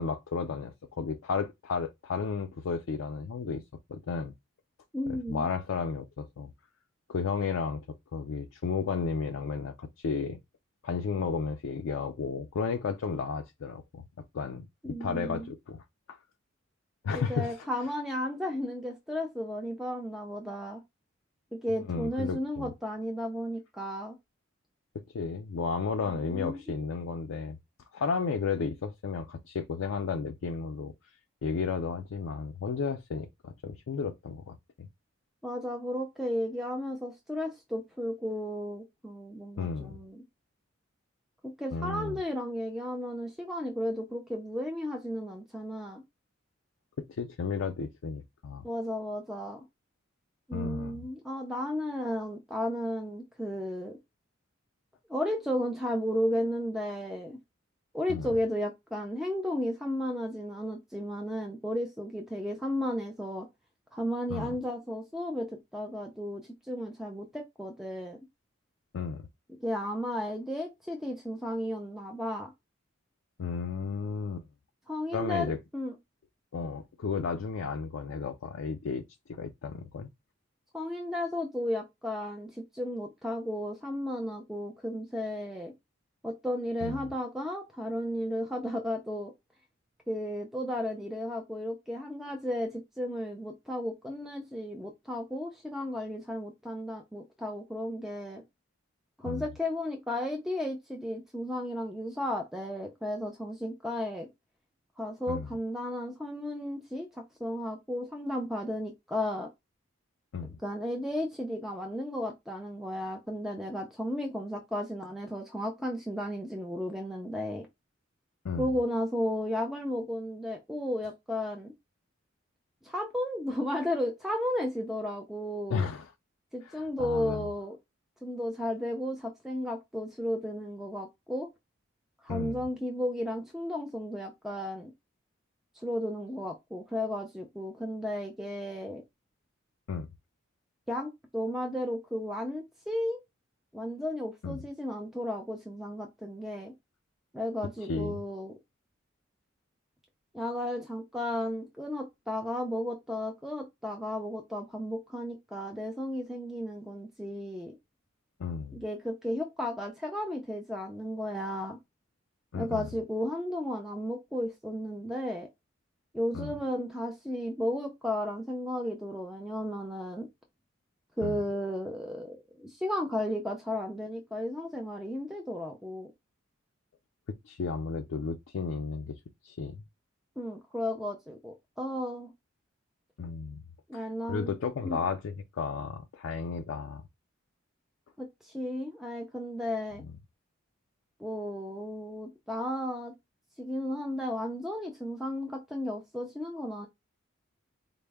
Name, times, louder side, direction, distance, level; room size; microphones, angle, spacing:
voice 1, 0.0-3.6 3.9-4.3 5.1-6.5 7.1-7.9 8.1-10.4 10.8-14.0 14.3-15.8 16.1-16.2 17.0-17.5 21.9-22.7 25.1-27.6 27.9-30.9 31.4-34.9 39.6-40.0 41.7-42.2 47.2-48.6 50.5-51.0 58.1-58.3 64.3-64.6 68.9-69.3 73.4-74.4 75.1-75.6 76.5-79.0 79.3-80.1 86.8-87.1 99.2-99.5 105.3-105.5 110.3-110.6 118.4-118.7 125.7-126.1 126.6-127.5 132.3-132.6 139.9-140.1 144.4-144.6 147.8-148.2 158.4-158.8 162.5-162.9 166.3-166.6 171.2-171.4 177.3-179.8 183.2-183.6 183.9-184.0 184.3-187.0, left 5 dB, 85° left, 0.4 m, -33 dB
voice 2, 4.9-5.5 14.8-15.5 17.1-20.8 21.5-24.2 26.1-26.8 35.4-40.2 41.6-46.0 48.6-49.6 50.5-54.0 55.1-57.4 57.9-63.5 63.9-68.2 69.6-72.5 74.9-76.0 80.7-85.7 86.2-89.3 90.1-98.4 99.2-104.3 105.0-109.5 110.6-117.7 118.6-121.7 122.8-125.9 126.5-127.8 128.2-131.5 132.2-134.9 135.7-139.0 140.9-143.2 143.7-146.7 147.3-148.5 150.3-157.7 158.7-161.8 162.5-165.5 166.1-170.3 171.2-176.1 180.4-182.3 183.9-184.5 184.8-185.0 188.2-190.0 191.2-193.1 193.6-196.9, left 1 dB, ahead, 0.4 m, -34 dB
4.3 x 2.0 x 3.4 m
head